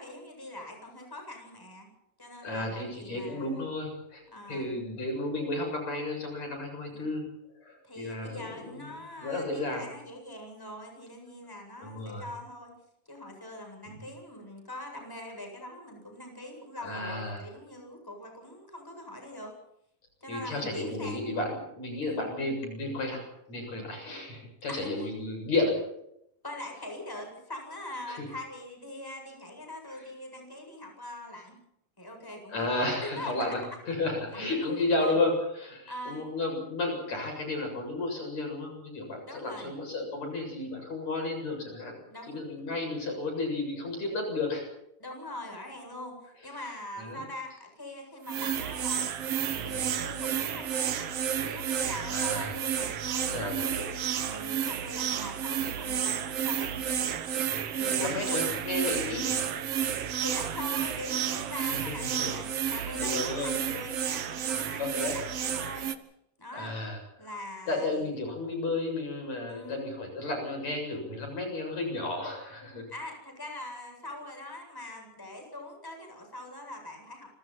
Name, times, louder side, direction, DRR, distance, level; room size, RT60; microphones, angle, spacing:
voice 1, 0.0-1.9 2.2-3.6 4.3-4.7 6.9-7.0 7.8-12.7 13.1-19.5 20.2-21.2 22.0-22.2 24.7-25.1 26.4-31.6 32.0-33.6 34.3-34.5 35.0-35.2 35.9-36.3 39.3-39.7 42.1-42.4 45.0-49.1 49.4-53.9 54.3-57.2 57.7-58.2 59.1-59.2 60.2-62.4 62.7-65.9 66.4-66.7 67.2-68.1 69.5-69.8 71.2-71.3 72.9-77.4, left 1 dB, 5° left, 2 dB, 7.9 m, -43 dB
voice 2, 2.4-4.2 4.5-7.2 7.6-8.9 9.2-9.9 11.8-12.3 13.9-14.0 16.8-17.4 20.3-23.2 23.5-25.8 28.1-28.2 29.9-30.0 32.5-42.0 42.3-44.6 47.0-47.2 49.5-49.9 52.1-52.6 53.3-53.7 57.9-59.4 61.6-62.3 62.6-63.6 64.8-65.2 66.5-67.3 67.7-72.8, left 2 dB, 55° left, 3 dB, 8.7 m, -33 dB
sound 1, 48.3-66.0, right 8 dB, 55° right, 2.0 m, -31 dB
29.0 x 26.5 x 4.4 m, 0.77 s
omnidirectional pair, 3.8 m